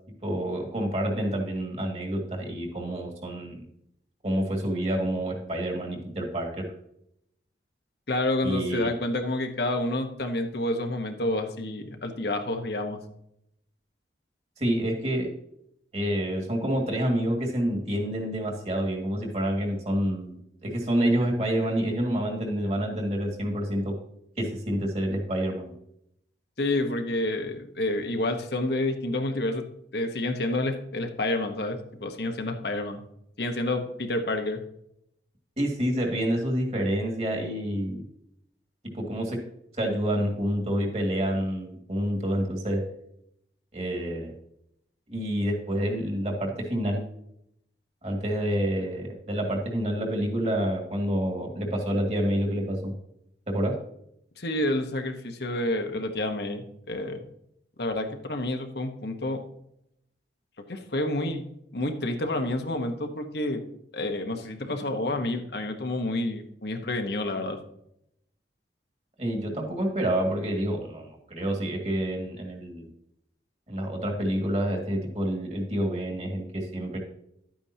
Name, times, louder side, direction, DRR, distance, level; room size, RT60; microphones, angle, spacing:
voice 1, 0.2-3.7 4.2-6.7 8.4-8.9 14.6-15.3 15.9-24.0 24.4-25.7 35.6-38.0 38.9-39.4 39.7-42.8 43.7-44.3 45.1-47.0 48.0-52.9 53.5-53.8 69.2-72.9 73.7-77.0, equal, 35° right, 1 dB, 2.1 m, -28 dB
voice 2, 8.1-13.0 26.6-29.6 29.9-33.0 33.4-34.6 54.4-57.2 57.8-59.4 60.7-61.5 61.7-63.6 63.9-67.6, left 1 dB, 65° left, 5 dB, 1.1 m, -29 dB
11.5 x 8.9 x 2.8 m, 0.75 s
head